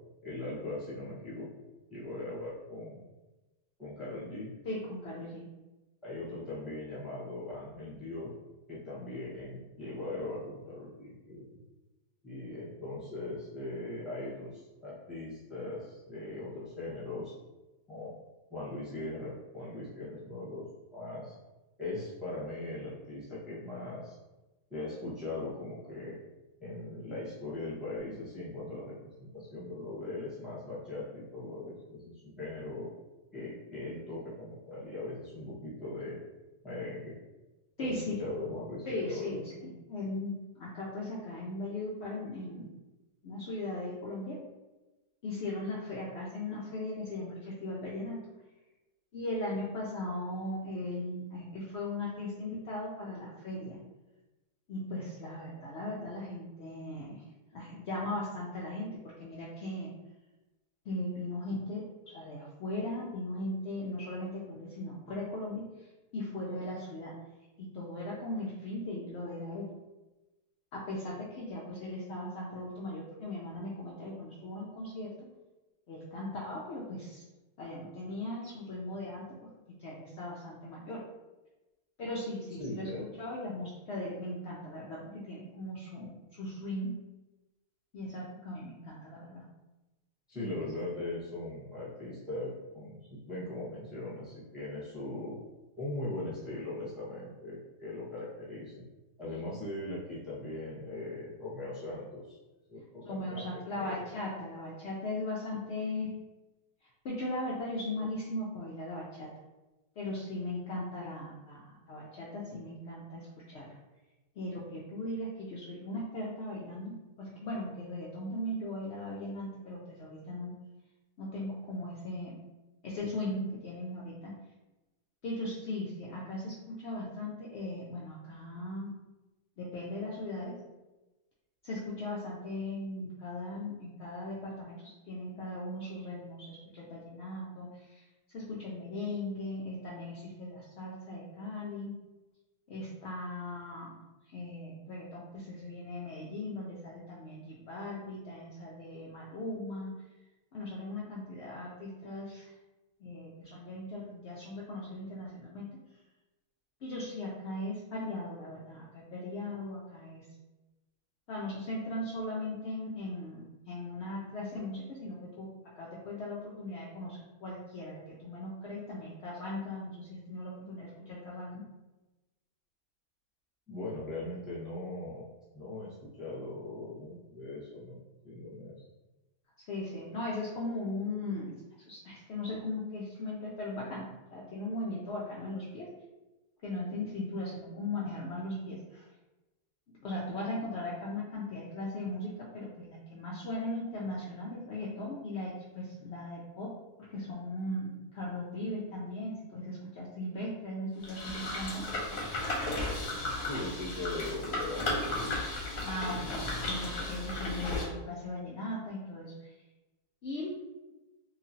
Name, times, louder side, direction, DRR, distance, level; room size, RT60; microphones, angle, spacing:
voice 1, 0.2-3.0 3.8-4.5 6.0-8.3 8.7-11.6 12.2-17.3 17.9-18.1 18.5-20.7 20.9-21.3 21.8-24.2 24.7-26.2 26.6-32.9 33.3-36.2 36.6-37.2 37.8-39.4 82.6-83.0 90.3-95.4 95.8-98.8 99.2-102.4 102.7-104.0 173.7-175.2 175.5-178.8 203.4-205.0, left 2 dB, ahead, -8 dB, 0.7 m, -40 dB
voice 2, 4.6-5.5 37.8-38.2 38.9-42.7 43.2-44.4 45.2-48.2 49.1-53.8 54.7-57.2 57.5-59.9 60.9-67.2 67.6-69.7 70.7-75.1 75.9-77.2 77.6-79.4 79.8-81.0 82.0-87.0 87.9-89.4 90.4-90.5 103.0-106.1 106.8-109.3 110.0-113.8 114.4-120.5 121.2-122.4 122.8-124.4 125.2-129.0 129.6-130.6 131.6-138.0 138.3-142.0 142.7-143.9 144.3-149.9 150.5-152.5 153.0-155.8 156.8-160.2 161.3-165.5 165.8-171.7 179.6-181.5 181.9-185.9 186.6-189.1 189.9-201.9 205.8-209.5 210.2-210.5, left 1 dB, 80° left, -5 dB, 0.5 m, -38 dB
sound 1, 201.0-207.8, left 2 dB, 55° left, 0.8 m, -34 dB
2.9 x 2.4 x 2.6 m, 1.1 s
omnidirectional pair, 1.7 m